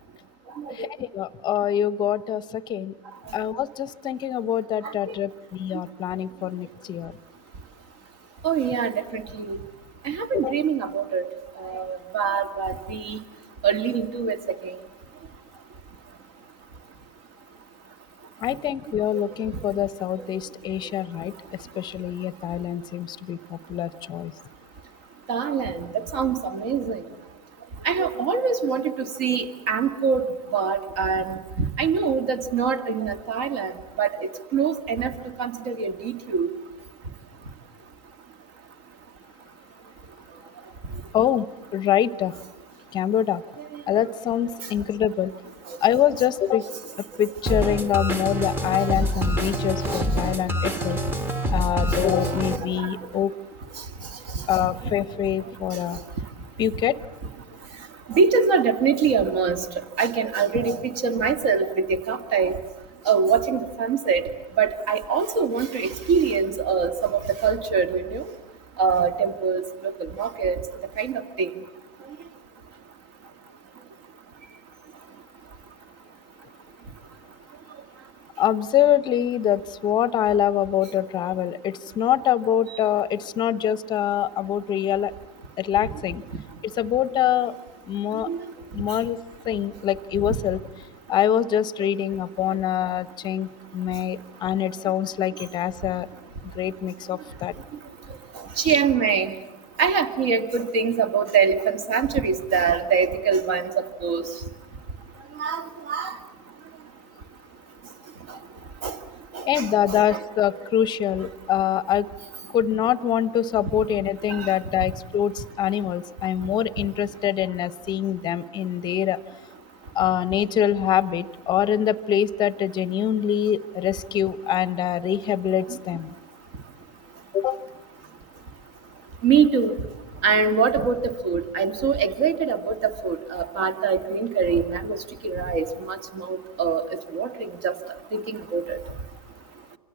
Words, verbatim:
Hey, uh, uh, you got a second. I was just thinking about that uh, trip we are planning for next year. Oh yeah, definitely. I have been dreaming about it. Uh, where were we uh, leaning towards again? I think we are looking for the Southeast Asia, right? Especially uh, Thailand seems to be popular choice. Thailand. That sounds amazing. I have always wanted to see Angkor Wat, and I know that's not in uh, Thailand, but it's close enough to consider a detour. Oh, right, uh, Cambodia. Uh, that sounds incredible. I was just pic- uh, picturing uh, more the islands and beaches for Thailand itself, uh, though maybe oh, uh, Phi for uh, Phuket. Beaches are definitely a must. I can already picture myself with a cocktail, uh, watching the sunset. But I also want to experience uh, some of the culture, you know, uh, temples, local markets, the kind of thing. Absolutely, that's what I love about a travel. It's not about uh, it's not just uh, about real relaxing. It's about uh, mer- immersing like yourself. I was just reading upon a Chiang Mai, and it sounds like it has a great mix of that. Chiang Mai. I have heard good things about the elephant sanctuaries there, the ethical ones, of course. And that, that's uh, crucial. Uh, I could not want to support anything that uh, exploits animals. I'm more interested in uh, seeing them in their uh, natural habitat or in the place that genuinely rescue and uh, rehabilitates them. Me too. And what about the food? I'm so excited about the food. Uh, pad thai, green curry, mango sticky rice, much mouth uh, is watering just thinking about it.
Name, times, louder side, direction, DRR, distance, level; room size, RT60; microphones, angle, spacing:
voice 1, 0.7-2.9 3.3-7.1 10.3-10.5 18.4-21.3 21.8-24.3 41.1-41.5 41.7-42.4 42.9-43.4 43.9-45.3 45.8-46.7 47.2-51.0 51.5-53.4 54.5-56.0 56.6-57.0 78.4-85.1 85.6-86.2 86.6-87.5 87.9-88.3 88.7-89.2 89.4-90.6 91.1-96.1 96.5-97.5 98.6-98.8 109.5-112.1 112.5-119.2 119.9-126.2 127.3-127.6, left 10 dB, 25° left, 18 dB, 1.0 m, -24 dB
voice 2, 8.4-9.6 10.0-11.3 11.6-13.2 13.6-14.4 14.6-14.7 25.3-25.9 26.1-27.0 27.8-30.3 30.5-31.4 31.8-33.7 34.0-34.1 34.5-35.1 35.4-36.5 47.8-47.9 52.1-52.7 54.5-54.7 58.1-59.7 60.0-62.6 63.1-64.3 64.6-68.2 68.8-70.6 71.0-71.5 88.3-88.4 90.3-90.4 98.6-99.3 99.8-104.3 105.4-106.1 108.8-109.0 109.3-110.2 114.3-114.5 125.7-125.8 129.2-129.7 130.2-136.8 137.1-137.7 138.1-138.8, right 6 dB, 45° right, 9 dB, 2.4 m, -24 dB
sound 1, 47.5-52.6, equal, 10° right, 1.4 m, -26 dB
27.0 x 26.5 x 7.2 m, 1.0 s
figure-of-eight pair, 110°, 19 cm